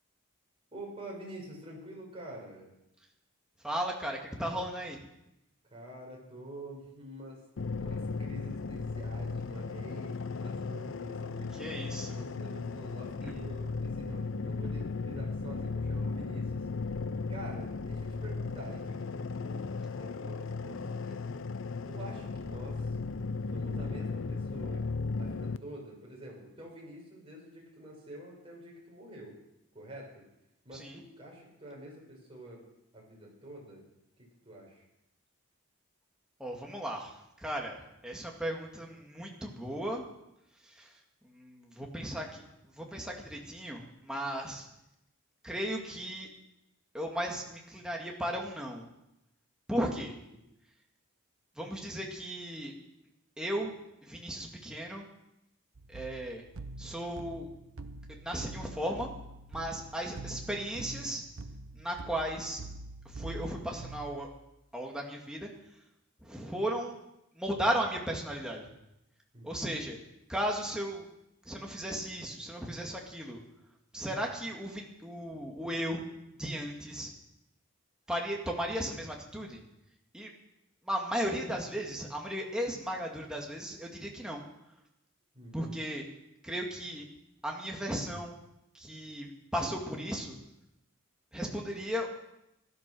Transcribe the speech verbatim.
Opa, Vinícius, tranquilo, cara? Fala, cara, o que que tá rolando aí? Cara, tô umas três crises existenciais de uma vez, umas Que é isso? questões filosóficas e eu decidi que não vou lidar sozinho, vou chamar o Vinícius. Cara, deixa eu te perguntar aqui, é uma psicologia. Tu acha que nós somos a mesma pessoa a vida toda? Por exemplo, tu é o Vinícius desde o dia que tu nasceu até o dia que tu morreu, correto? Mas Sim. tu acha que tu é a mesma pessoa a vida toda? O que que tu acha? Ó, vamos lá. Cara, essa é uma pergunta muito boa. Hum, Vou pensar aqui, vou pensar aqui direitinho, mas creio que eu mais me inclinaria para um não. Por quê? Vamos dizer que eu, Vinícius Pequeno, é, sou nasci de uma forma, mas as experiências na quais eu fui, eu fui passando ao, ao longo da minha vida foram moldaram a minha personalidade. Ou seja, caso se eu, se eu não fizesse isso, se eu não fizesse aquilo, será que o, o, o eu de antes faria, tomaria essa mesma atitude? E a maioria das vezes, a maioria esmagadora das vezes, eu diria que não. Uhum. Porque creio que a minha versão que passou por isso responderia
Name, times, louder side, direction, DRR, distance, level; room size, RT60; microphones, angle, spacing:
voice 1, 0.7-2.7 5.7-7.4 7.7-11.7 11.9-16.7 17.3-19.6 20.0-21.2 21.9-22.9 23.5-24.8 25.2-29.4 29.7-30.2 30.6-32.6 32.9-33.9 34.2-34.8 50.3-50.4 69.3-69.8 85.3-85.8, right 1 dB, 25° right, -3 dB, 5.8 m, -47 dB
voice 2, 3.6-5.0 11.5-12.2 30.7-31.0 36.4-40.0 40.6-44.7 45.4-46.3 46.9-48.9 49.7-50.1 51.6-52.7 53.4-53.7 54.0-55.0 55.9-56.4 56.8-57.5 58.1-59.1 59.5-61.2 61.7-62.6 63.0-64.3 64.7-65.5 66.2-67.0 67.3-68.7 69.4-70.0 70.3-71.1 71.5-73.4 73.9-76.1 76.4-77.1 78.1-79.6 80.1-80.3 80.8-84.4 85.5-86.0 86.4-87.1 87.4-88.3 88.7-90.4 91.3-92.1, equal, 5° right, 0 dB, 2.2 m, -36 dB
sound 1, 7.6-25.6, left 4 dB, 60° left, 0.5 m, -36 dB
sound 2, 55.7-64.2, right 2 dB, 75° right, 0.9 m, -45 dB
16.0 x 12.5 x 6.3 m, 0.87 s
head